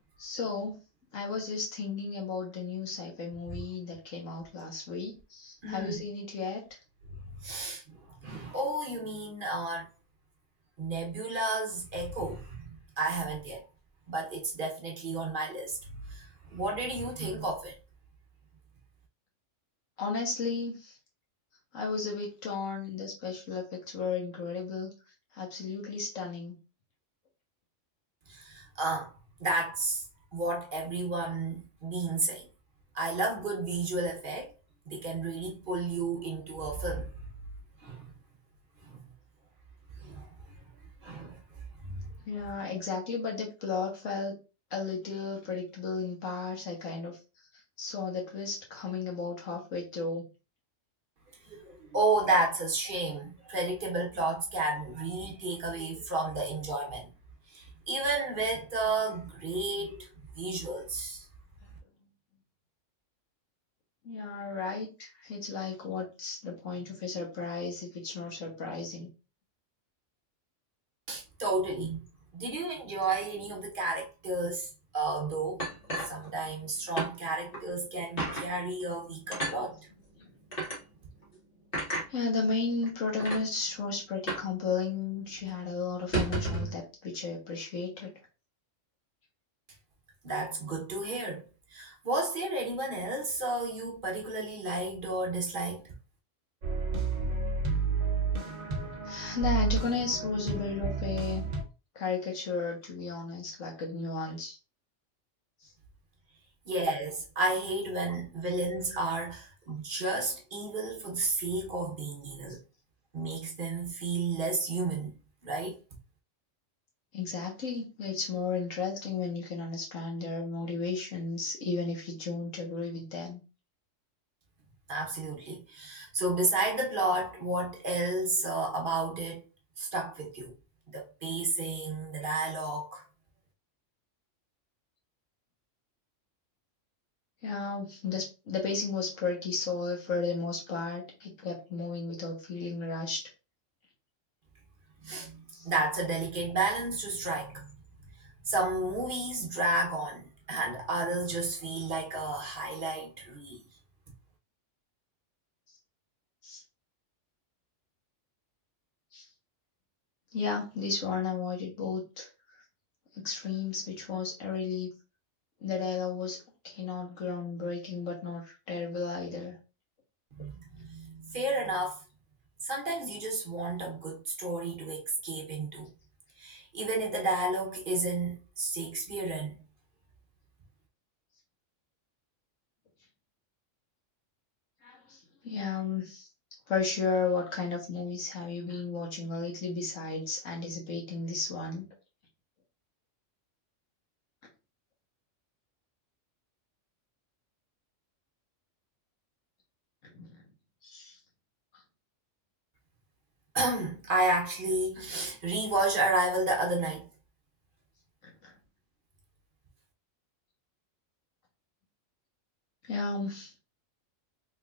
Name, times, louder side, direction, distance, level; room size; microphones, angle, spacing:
voice 1, 0.2-0.7 1.1-6.6 20.0-20.9 21.7-24.9 25.4-26.6 42.2-44.4 44.7-47.1 47.8-50.3 64.0-69.1 82.1-88.1 99.0-101.5 101.9-104.6 117.1-123.4 137.4-143.2 145.5-145.6 156.4-156.6 159.1-159.2 160.3-162.3 163.1-164.9 165.6-166.4 166.6-169.6 184.8-185.2 185.4-186.3 186.7-191.9 200.1-200.3 200.8-201.2 212.9-213.6, left 4 dB, 85° left, 1.5 m, -34 dB
voice 2, 5.6-6.0 7.4-9.9 10.8-13.6 14.1-15.8 16.1-17.7 28.3-29.1 29.4-30.0 30.3-32.5 32.9-34.5 34.9-37.1 37.8-38.1 38.8-39.0 40.0-40.3 41.0-41.4 41.9-42.0 51.4-57.1 57.5-60.1 60.4-61.3 71.1-72.0 72.3-75.6 76.0-79.8 90.2-91.5 91.7-95.8 106.7-112.6 113.1-115.1 115.4-115.8 124.9-129.4 129.8-130.5 130.9-133.0 145.0-147.7 148.4-153.6 170.4-172.0 172.6-175.9 176.4-179.6 203.5-207.1, right 2 dB, 50° right, 0.9 m, -32 dB
sound 1, 75.6-76.7 77.0-77.1 77.5-77.6 78.2-78.5 79.3-79.6 80.5-80.8 81.7-82.1 82.8-82.9 83.2-83.4 84.3-84.5 84.8-84.9 85.2-85.4 86.0-86.7, right 2 dB, 45° left, 1.4 m, -32 dB
sound 2, 96.6-101.6, right 4 dB, 70° right, 1.1 m, -31 dB
3.4 x 3.0 x 2.3 m
omnidirectional pair, 1.3 m